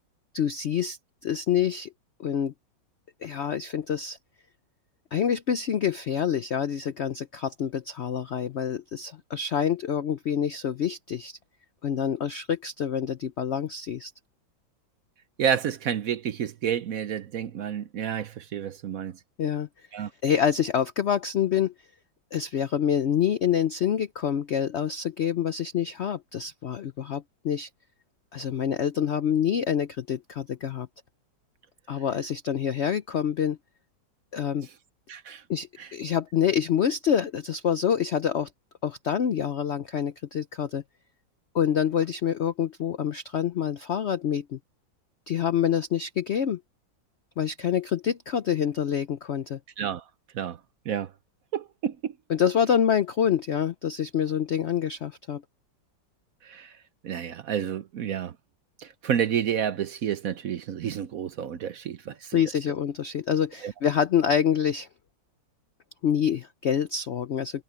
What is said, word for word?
Du siehst es nicht und ja, ich finde das eigentlich bisschen gefährlich, ja, diese ganze Kartenbezahlerei, weil es erscheint irgendwie nicht so wichtig und dann erschrickst du, wenn du die Balance siehst. Ja, es ist kein wirkliches Geld mehr, da denkt man ja, ich verstehe, was du meinst. Ja. Ja. Ey, als ich aufgewachsen bin, es wäre mir nie in den Sinn gekommen, Geld auszugeben, was ich nicht habe. Das war überhaupt nicht also, meine Eltern haben nie eine Kreditkarte gehabt. Aber als ich dann hierher gekommen bin, ähm, ich ich habe ne, ich musste das war so, ich hatte auch auch dann jahrelang keine Kreditkarte und dann wollte ich mir irgendwo am Strand mal 'n Fahrrad mieten. Die haben mir das nicht gegeben, weil ich keine Kreditkarte hinterlegen konnte. Klar, klar, ja. Und das war dann mein Grund, ja, dass ich mir so 'n Ding angeschafft habe. Na ja, also, ja. Von der DDR bis hier ist natürlich 'n riesengroßer Unterschied, weißt du, das Riesiger Unterschied. Also, ja. wir hatten eigentlich nie Geldsorgen. Also,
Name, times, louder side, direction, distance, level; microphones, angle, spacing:
voice 1, 0.3-1.0 1.2-1.9 2.2-2.5 3.2-4.2 5.1-11.4 11.8-14.1 19.4-19.7 20.0-21.7 22.3-27.7 28.3-30.9 31.9-33.6 34.3-34.7 35.5-38.5 38.8-40.8 41.5-44.6 45.3-46.6 47.4-49.6 52.3-55.4 62.3-64.9 66.0-67.6, left 8 dB, 85° left, 0.6 m, -26 dB
voice 2, 15.4-19.2 19.9-20.1 35.1-35.4 35.8-35.9 49.8-50.0 50.3-50.6 50.9-51.1 51.5-52.1 56.4-56.8 57.0-58.3 58.8-62.4 63.6-63.7, right 9 dB, 60° right, 1.0 m, -30 dB
omnidirectional pair, 2.0 m